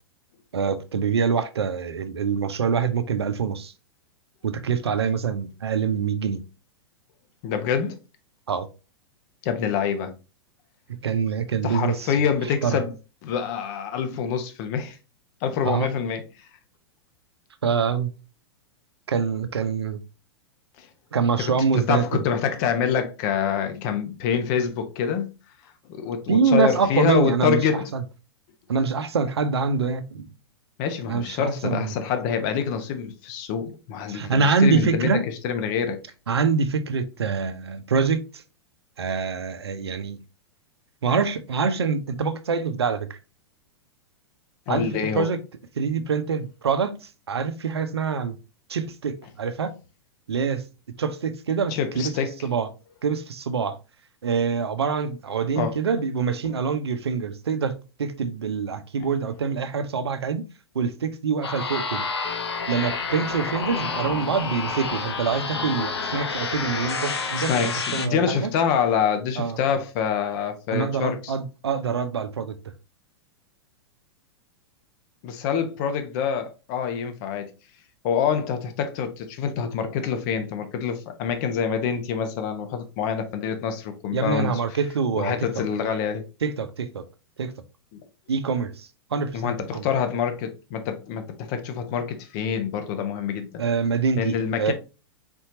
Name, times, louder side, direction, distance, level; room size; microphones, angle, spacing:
voice 1, 0.5-3.7 4.4-6.4 8.5-8.7 11.0-12.1 12.6-12.8 15.6-15.9 17.6-18.1 19.1-20.0 21.1-22.2 26.3-28.0 28.7-30.3 31.1-32.0 34.1-35.2 36.3-38.4 39.0-40.2 41.0-43.2 44.7-45.4 45.7-48.4 48.7-49.7 50.3-50.7 51.0-52.1 52.4-52.7 53.0-53.8 54.2-60.4 60.7-62.1 62.7-68.5 69.4-69.6 70.7-72.6 84.1-85.6 86.4-87.0 87.4-87.5 88.3-89.9 93.6-94.7, right 5 dB, 75° right, 0.7 m, -25 dB
voice 2, 7.4-8.0 9.4-10.1 11.6-12.9 13.2-15.0 15.4-16.2 20.8-20.9 21.4-21.5 21.9-25.3 26.0-27.9 30.8-35.2 35.4-36.0 44.7-45.3 51.7-52.3 55.6-55.8 56.4-56.5 67.5-71.3 75.2-77.5 78.0-84.5 85.1-86.2 87.9-88.0 89.3-93.6 94.2-94.7, left 7 dB, 45° left, 1.0 m, -26 dB
sound 1, 61.4-68.1, left 4 dB, 75° left, 0.9 m, -29 dB
4.5 x 4.3 x 2.7 m
figure-of-eight pair, 100°, 14 cm